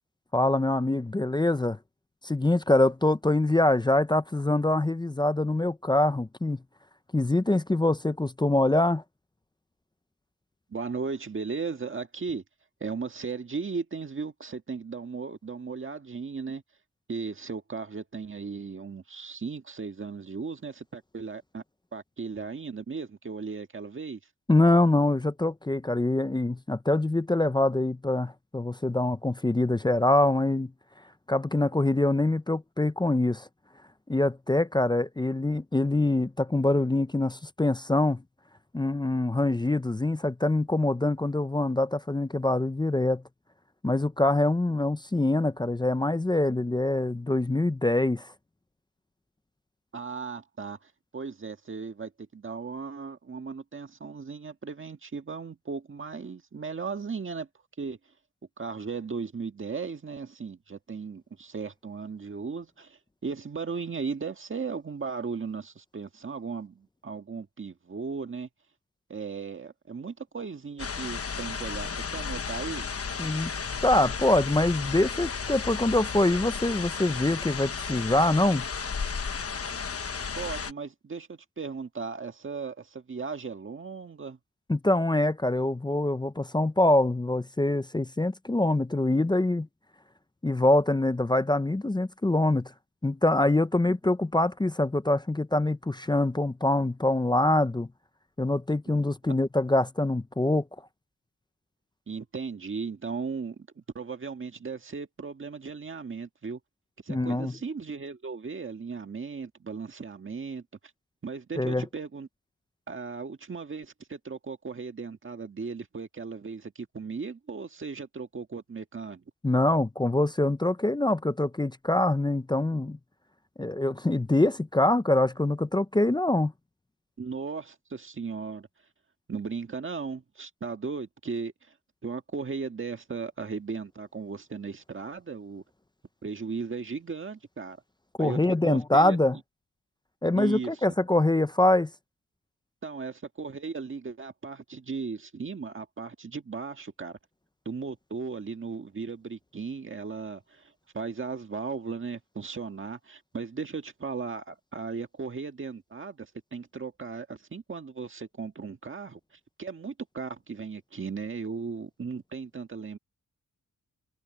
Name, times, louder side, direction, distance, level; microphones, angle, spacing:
voice 1, 0.3-1.8 2.2-6.6 7.1-9.0 24.5-30.7 31.3-33.5 34.1-38.2 38.7-43.2 43.8-48.3 73.2-73.5 73.8-78.7 84.7-89.7 90.4-92.7 93.0-97.9 98.4-100.6 107.1-107.5 111.6-111.8 119.4-123.0 123.6-126.5 138.2-139.4 140.2-141.9, left 2 dB, 15° left, 0.5 m, -24 dB
voice 2, 10.7-12.4 12.8-16.6 17.1-21.6 21.9-24.2 49.9-57.5 57.8-58.0 58.6-68.5 69.1-72.9 80.3-84.4 99.2-99.4 102.1-103.7 103.9-106.6 107.0-110.6 111.2-112.3 112.9-119.2 127.2-128.7 129.3-131.7 132.0-135.6 136.2-137.8 138.2-139.2 140.3-140.7 142.8-147.2 147.6-159.2 159.6-163.0, right 5 dB, 40° right, 1.7 m, -36 dB
sound 1, 70.8-80.7, left 5 dB, 45° left, 1.1 m, -34 dB
wide cardioid pair, 165°, 33 cm